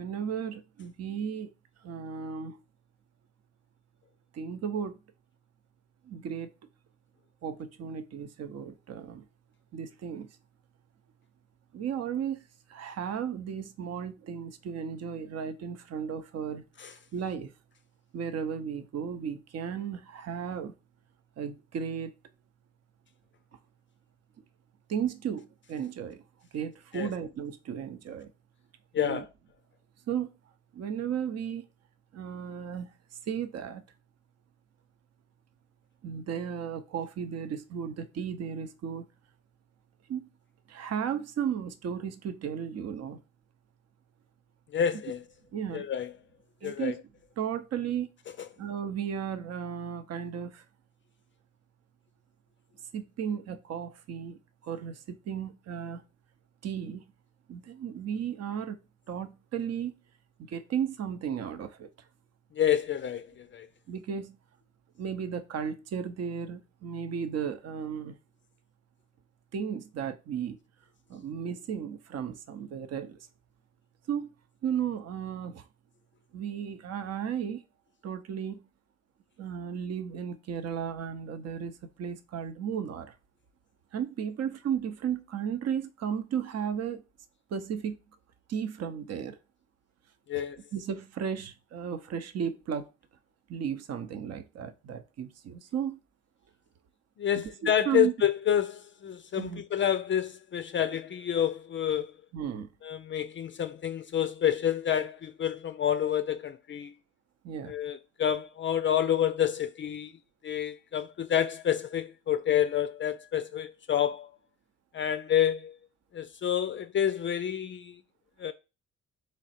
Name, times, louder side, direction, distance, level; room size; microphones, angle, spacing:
voice 1, 0.0-1.5 1.8-2.6 4.3-5.0 6.0-6.5 7.4-9.2 9.7-10.4 11.7-16.6 17.1-17.5 18.1-20.7 21.4-22.1 24.9-26.2 26.5-28.3 29.0-29.2 30.1-30.3 30.7-31.6 32.1-32.9 33.3-33.8 36.0-39.0 40.1-40.3 40.7-43.2 45.5-45.9 46.6-46.9 47.4-48.1 48.6-50.6 52.9-56.0 56.6-57.1 57.5-58.8 59.1-59.9 60.5-61.9 63.9-64.4 65.0-68.1 69.5-70.6 71.1-73.2 74.1-74.3 74.6-75.7 76.3-77.6 78.0-78.7 79.4-83.1 83.9-87.0 87.5-88.0 88.5-89.4 90.3-90.4 90.7-92.8 93.5-96.0 97.3-98.1 99.4-99.6 102.3-102.7 107.4-107.7, right 8 dB, 55° right, 0.8 m, -34 dB
voice 2, 28.9-29.2 44.7-45.2 45.7-46.1 46.6-47.0 62.5-63.7 90.3-90.6 97.2-102.1 102.8-106.9 107.7-110.1 110.4-114.3 114.9-115.8 116.1-118.0 118.4-118.5, left 9 dB, 40° left, 0.4 m, -28 dB
3.6 x 3.2 x 4.2 m
supercardioid pair, 70°, 30 cm